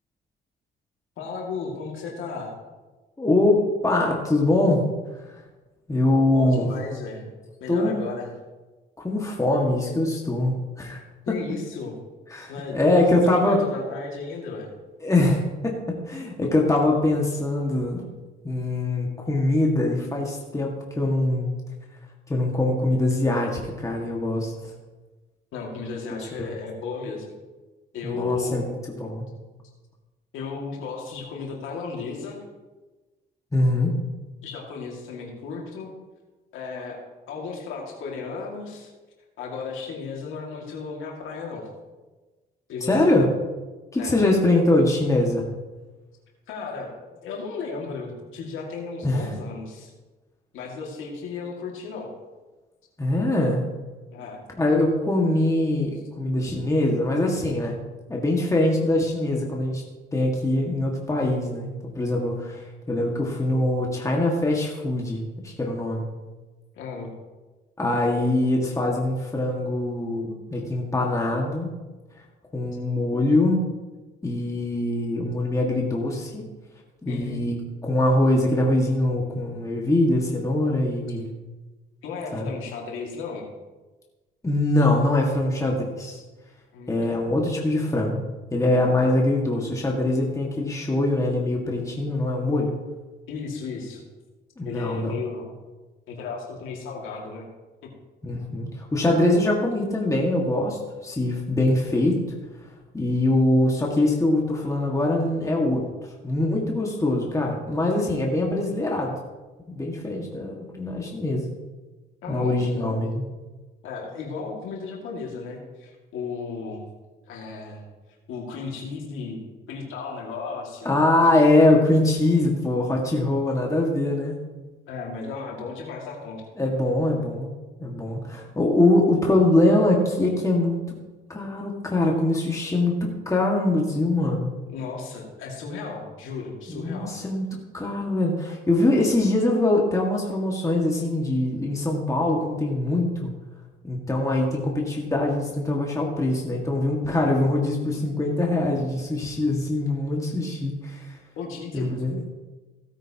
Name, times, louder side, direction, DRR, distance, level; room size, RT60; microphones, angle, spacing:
voice 1, 1.2-2.5 6.3-7.2 7.6-8.3 11.3-12.0 12.5-14.7 25.5-27.3 27.9-28.7 30.3-32.4 34.4-35.9 36.5-37.0 37.3-38.9 39.4-41.7 42.7-43.2 44.0-44.2 46.5-46.9 47.2-49.9 50.5-52.1 54.1-54.4 66.8-67.1 77.1-77.4 82.0-83.5 86.7-87.0 93.3-94.0 94.6-95.5 96.1-97.5 112.2-113.0 113.8-116.9 117.3-117.9 118.3-120.9 124.9-126.4 128.3-128.5 134.7-137.1 151.4-151.9, left 4 dB, 90° left, -1 dB, 2.2 m, -34 dB
voice 2, 3.2-3.6 3.8-4.9 5.9-6.7 7.7-8.0 9.0-11.0 12.3-13.6 15.0-18.0 18.4-21.6 22.3-24.5 26.1-26.2 28.0-29.3 33.5-34.0 42.9-43.3 43.9-45.5 49.0-49.3 53.0-53.6 54.6-57.8 58.1-59.8 60.1-66.1 67.8-71.7 72.5-73.6 74.2-76.4 77.0-81.3 82.3-82.5 84.4-86.2 86.9-88.2 88.5-92.7 94.6-95.2 98.2-102.2 102.9-105.8 106.2-109.2 109.7-111.5 112.3-113.2 120.9-124.4 126.6-127.5 127.8-130.8 131.3-134.5 136.7-143.3 143.8-151.2 151.7-152.2, left 2 dB, 15° left, -1 dB, 1.8 m, -23 dB
16.5 x 9.1 x 2.9 m, 1.2 s
cardioid pair, 90°, 20 cm